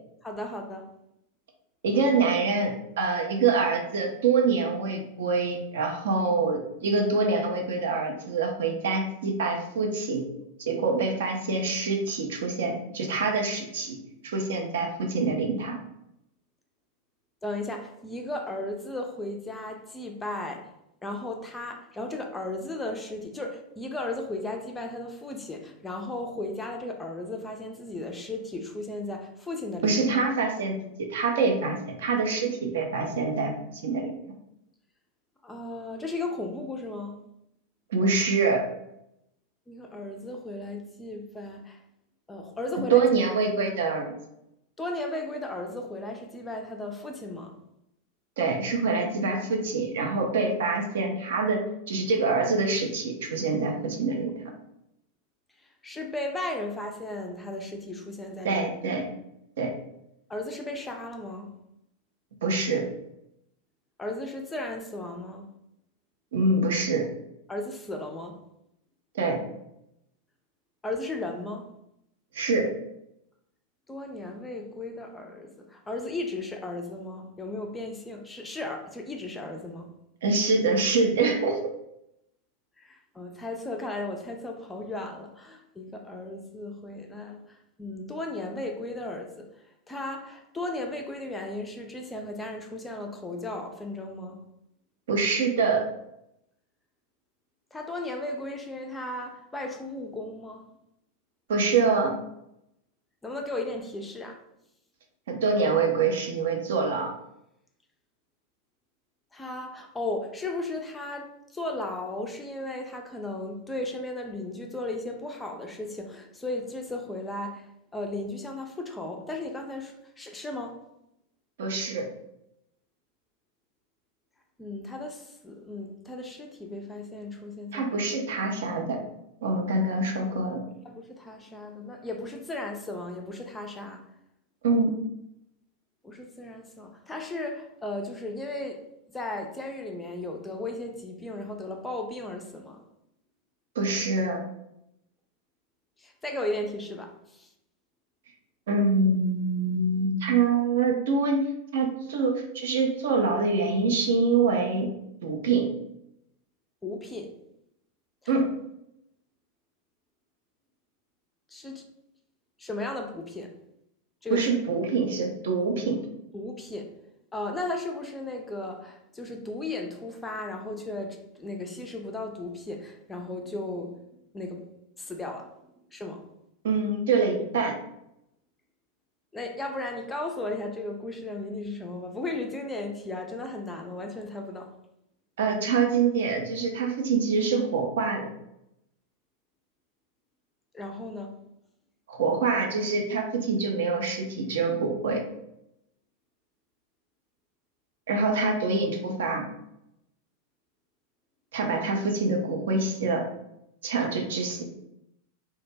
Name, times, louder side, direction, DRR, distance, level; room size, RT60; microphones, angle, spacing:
voice 1, 0.2-0.9 17.4-20.7 21.0-30.0 35.4-37.2 39.7-41.8 42.3-43.0 44.8-47.6 55.8-58.7 60.3-61.5 64.0-65.5 67.5-68.4 70.8-71.7 73.9-79.9 82.8-89.5 89.9-94.4 97.7-100.7 103.2-104.4 109.3-120.8 124.6-127.9 130.9-134.0 136.0-142.8 146.0-147.5 156.8-157.3 158.2-158.3 161.5-161.8 162.6-163.5 164.2-164.5 166.3-166.9 167.3-174.0 174.3-174.7 175.0-175.5 175.9-176.2 179.3-184.7 190.7-191.4 203.9-204.1, left 2 dB, 10° left, 3 dB, 0.3 m, -35 dB
voice 2, 1.8-10.3 10.6-14.0 14.2-15.8 29.8-30.8 31.1-34.1 37.9-38.6 42.9-44.1 48.4-51.6 51.9-54.3 58.4-59.1 59.6-59.7 62.4-62.9 66.3-67.1 69.1-69.4 72.3-72.7 80.2-81.7 95.1-95.9 101.5-102.2 105.3-107.1 121.6-122.1 127.7-129.0 129.4-130.6 134.6-134.9 143.8-144.4 148.7-151.4 151.7-154.9 155.2-155.8 158.3-158.5 164.3-166.0 176.6-177.7 185.4-188.3 192.1-195.2 198.1-199.5 201.5-203.3 203.8-204.6, right 4 dB, 60° right, 3 dB, 0.4 m, -25 dB
2.1 x 2.1 x 3.2 m, 0.81 s
figure-of-eight pair, 90°, 0 cm